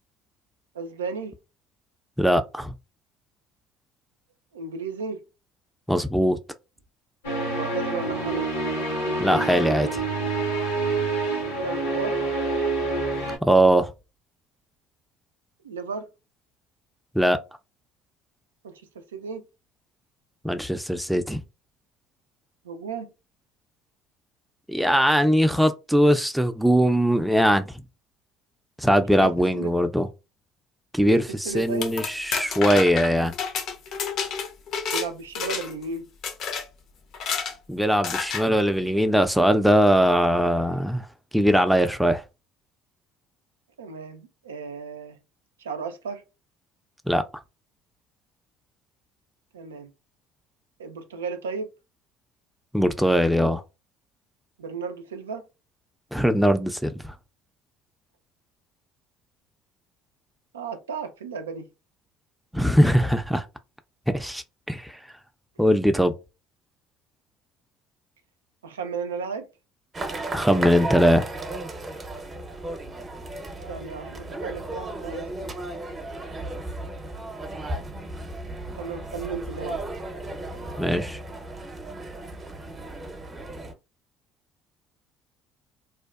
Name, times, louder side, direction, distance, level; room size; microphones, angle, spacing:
voice 1, 0.7-1.3 4.5-5.2 7.6-8.5 11.3-12.2 15.6-16.1 18.6-19.4 22.6-23.1 29.1-29.7 31.0-31.9 34.9-36.0 43.8-45.2 45.6-46.2 49.5-49.9 50.8-51.7 54.6-55.4 60.5-61.7 68.6-69.5 73.7-75.5 78.7-79.8, right 5 dB, 90° right, 0.3 m, -34 dB
voice 2, 2.2-2.7 5.9-6.4 9.2-10.0 13.4-13.9 17.1-17.4 20.4-21.4 24.7-27.7 28.8-30.1 30.9-33.3 37.7-41.1 41.3-42.2 47.1-47.2 52.7-53.6 56.1-56.9 62.5-63.5 64.1-64.9 65.6-66.1 70.3-71.2 80.8-81.2, equal, ahead, 0.4 m, -21 dB
sound 1, 7.2-13.4, right 3 dB, 90° left, 0.8 m, -27 dB
sound 2, 31.6-35.1 35.4-35.8 36.2-36.6 37.1-37.5 38.0-38.4, left 6 dB, 60° left, 0.5 m, -29 dB
sound 3, 69.9-83.7, right 2 dB, 30° right, 0.7 m, -35 dB
2.6 x 2.1 x 2.3 m
hypercardioid pair, 60°, 0 cm